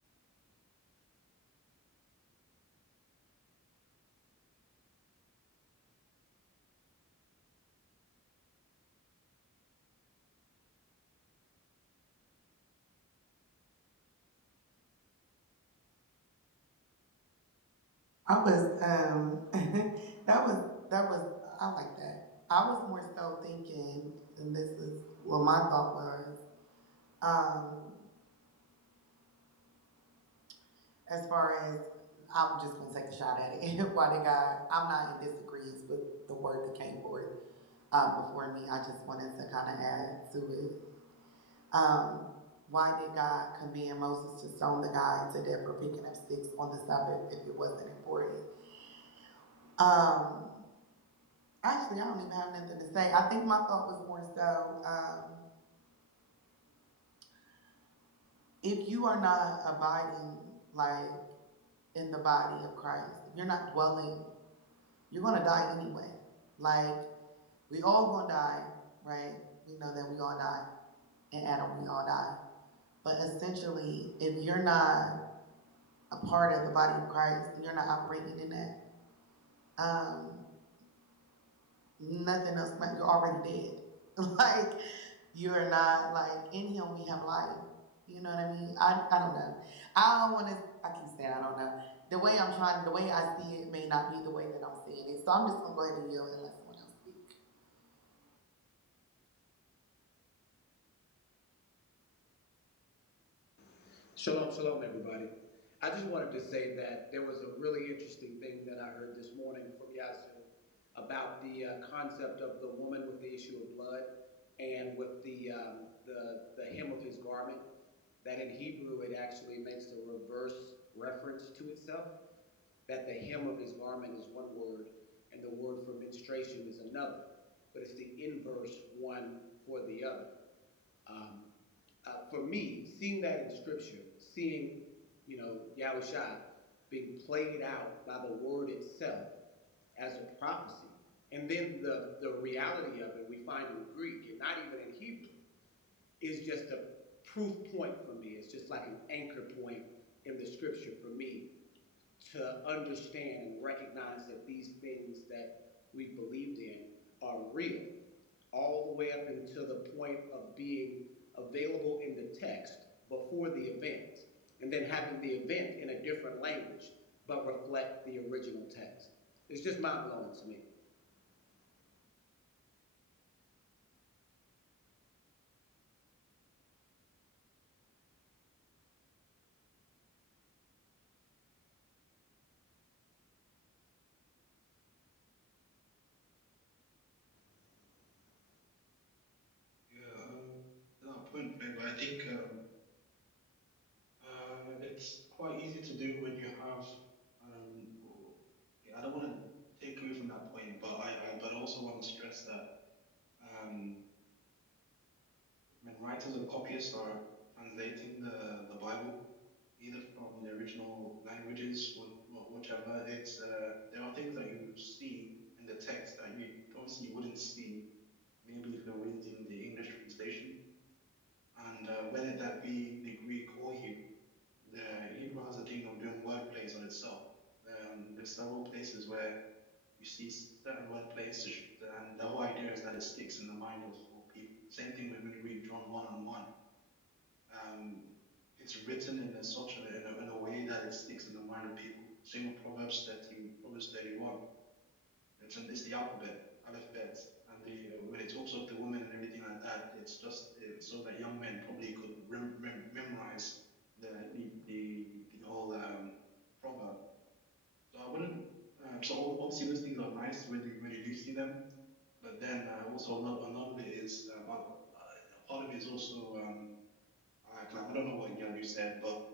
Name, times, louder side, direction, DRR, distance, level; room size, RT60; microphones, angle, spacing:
voice 1, 18.3-20.6 20.9-22.2 22.5-24.1 24.4-24.9 25.2-26.3 27.2-27.9 31.1-31.8 32.3-36.0 36.3-37.3 37.9-40.7 41.7-42.2 42.7-48.4 48.7-49.3 49.8-50.6 51.6-55.4 58.6-61.2 61.9-64.2 65.1-66.1 66.6-66.9 67.7-68.7 69.0-69.4 69.7-70.6 71.3-72.4 73.0-75.1 76.1-78.7 79.8-80.4 82.0-83.7 84.2-87.6 88.1-91.7 92.1-96.9, right 3 dB, 85° right, 4 dB, 0.5 m, -32 dB
voice 2, 103.6-105.3 105.8-110.4 110.9-114.0 114.6-117.6 118.2-122.1 122.9-124.8 125.3-127.2 127.7-129.4 129.7-130.3 131.1-131.5 132.0-134.8 135.3-136.4 136.9-139.3 140.0-140.9 141.3-145.3 146.2-146.8 147.2-149.8 150.2-151.4 152.2-155.5 155.9-156.9 157.2-157.9 158.5-161.0 161.3-162.8 163.0-164.2 164.6-166.9 167.3-169.1 169.5-170.6, left 2 dB, 45° left, 4 dB, 0.5 m, -41 dB
voice 3, 189.9-190.6 191.0-192.6 194.2-197.0 197.4-198.3 198.8-199.4 199.8-202.6 203.4-204.0 205.8-207.2 207.6-209.1 209.8-215.3 215.6-217.8 218.4-220.5 221.5-224.1 224.6-227.2 227.6-229.3 230.0-236.5 237.5-238.0 238.6-244.4 245.4-246.4 246.6-253.5 254.0-256.1 256.6-256.9 257.9-258.4 258.8-261.6 262.2-266.7 267.4-269.1, right 1 dB, 70° right, -2 dB, 1.0 m, -44 dB
4.8 x 2.1 x 3.4 m, 1.1 s
head